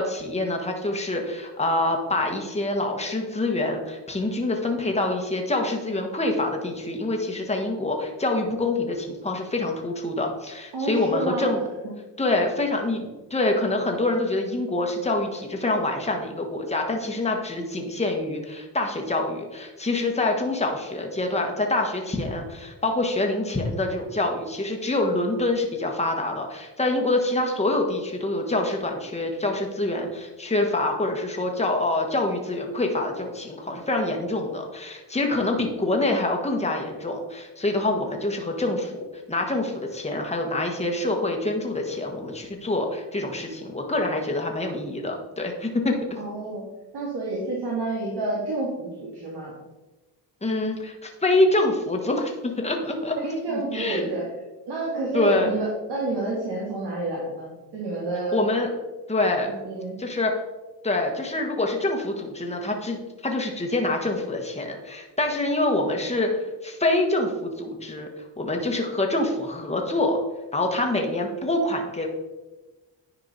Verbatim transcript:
企业呢，它就是呃把一些老师资源平均的分配到一些教师资源匮乏的地区，因为其实在英国教育不公平的情况是非常突出的，所以我们和政对非常你对可能很多人都觉得英国是教育体制非常完善的一个国家，但其实那只仅限于大学教育。其实，在中小学阶段，在大学前，包括学龄前的这种教育，其实只有伦敦是比较发达的，在英国的其他所有地区都有教师短缺、教师资源缺乏，或者是说教呃教育资源匮乏的这种情况是非常严重的。其实可能比国内还要更加严重。所以的话，我们就是和政府拿政府的钱，还有拿一些社会捐助的钱，我们去做这种事情。我个人还觉得还蛮有意义的，对。哦，那所以是相当于一个政府组织吗？嗯，非政府组织。非政府组织，那可是你对，们，那你们的钱从哪里来呢？就你们的我们对，资金。就是对，就是如果是政府组织呢，它直它就是直接拿政府的钱，但是因为我们是非政府组织，我们就是和政府合作，然后他每年拨款给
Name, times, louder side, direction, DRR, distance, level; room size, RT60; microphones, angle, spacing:
voice 1, 0.0-11.6 12.2-38.9 39.3-46.0 50.4-54.1 55.1-55.5 58.3-58.7 59.1-59.5 60.0-60.3 60.8-68.1 68.4-70.2 70.5-72.1, left 2 dB, 15° left, 2 dB, 1.4 m, -26 dB
voice 2, 10.7-11.6 11.8-11.9 46.2-46.6 46.9-49.5 53.2-54.3 54.7-58.4 59.5-60.0, right 2 dB, 60° right, -4 dB, 2.1 m, -29 dB
10.5 x 4.5 x 4.1 m, 1.1 s
cardioid pair, 85°, 44 cm